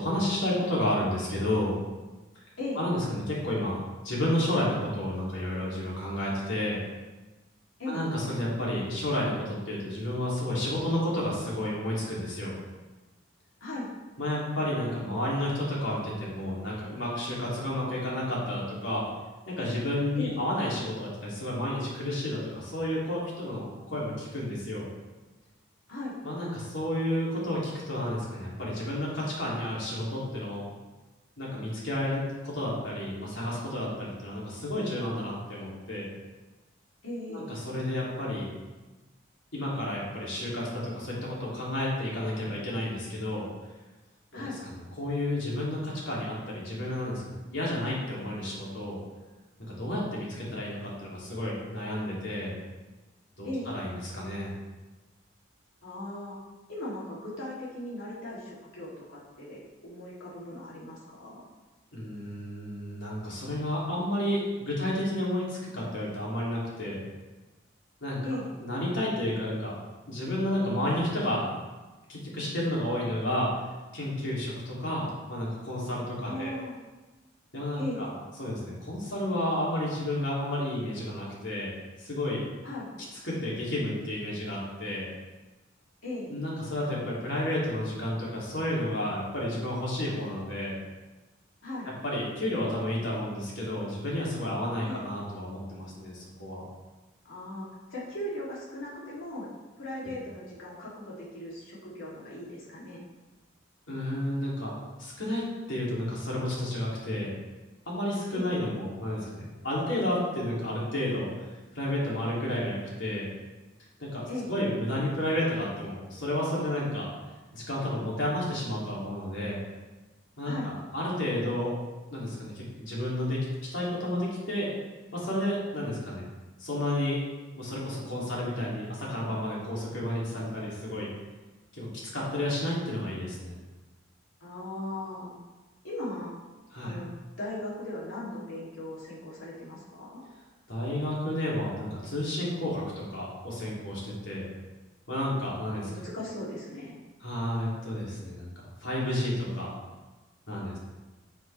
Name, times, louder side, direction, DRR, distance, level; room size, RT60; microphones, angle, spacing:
voice 1, 0.0-1.8 2.7-3.7 4.0-6.8 7.8-12.5 14.2-19.0 19.5-24.9 26.2-30.7 31.4-36.1 37.3-38.5 39.5-43.5 44.3-49.0 49.7-52.5 53.4-54.5 61.9-67.0 68.0-68.2 68.6-69.8 70.1-71.5 72.1-73.5 73.9-76.6 77.5-78.1 78.4-81.7 82.0-82.4 83.2-85.1 86.3-90.8 91.8-96.6 100.0-100.1 103.9-107.3 107.8-111.3 111.7-113.3 114.0-117.1 117.5-119.6 120.4-121.7 122.1-124.7 125.1-126.2 126.6-127.2 127.6-131.1 131.7-131.9 132.1-133.6 136.7-136.9 140.7-144.5 145.1-145.9 147.2-148.5 148.8-149.7 150.5-150.8, left 1 dB, 70° left, -6 dB, 3.3 m, -31 dB
voice 2, 37.0-37.5 44.3-44.6 53.4-53.8 55.8-56.4 56.7-61.4 68.2-68.5 76.2-76.7 77.8-78.1 82.6-82.9 86.0-86.3 91.6-91.9 94.9-95.0 97.2-99.5 99.8-103.0 108.3-108.5 114.3-114.5 120.4-120.7 134.4-135.4 135.8-136.3 136.8-137.1 137.4-140.2 145.8-147.0, left 1 dB, 90° left, -6 dB, 3.3 m, -38 dB
9.1 x 7.9 x 3.6 m, 1.2 s
head